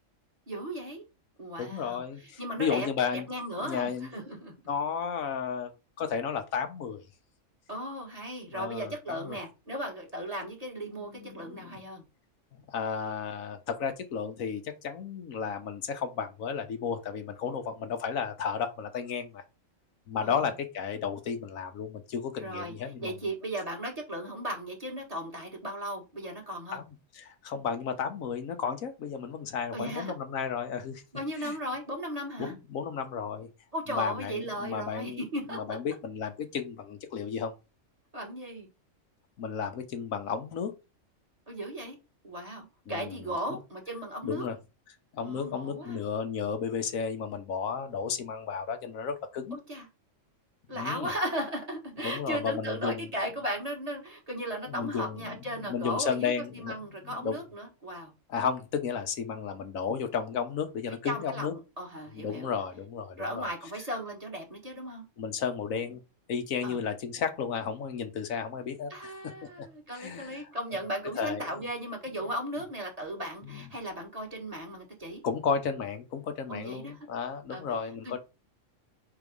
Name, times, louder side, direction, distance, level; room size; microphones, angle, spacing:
voice 1, 0.5-1.0 1.4-2.0 2.4-2.9 3.1-4.5 7.7-12.0 20.2-20.5 22.4-22.7 23.0-26.8 29.7-30.1 31.1-32.5 33.7-35.8 38.1-38.7 41.5-42.0 42.2-44.4 45.2-46.0 49.5-49.8 50.7-58.1 61.1-62.5 63.2-65.0 66.6-66.8 68.9-75.2 76.5-77.0 77.5-77.6 78.0-78.2, right 1 dB, 30° right, 1.8 m, -36 dB
voice 2, 1.6-3.3 3.6-4.1 4.7-7.0 8.5-9.4 11.0-11.8 12.5-19.4 20.1-23.1 26.7-31.0 31.4-31.6 32.4-33.5 33.9-35.2 35.5-37.5 39.4-40.7 42.9-43.2 43.5-43.6 44.2-44.6 45.1-49.6 50.7-51.1 52.0-53.1 54.7-56.7 57.0-57.4 58.3-61.5 62.1-63.5 65.2-66.0 66.3-69.1 69.6-69.7 69.9-70.5 71.2-71.6 72.1-72.2 73.4-73.6 75.2-78.2, left 6 dB, 90° left, 1.4 m, -33 dB
4.8 x 4.0 x 5.3 m
omnidirectional pair, 1.4 m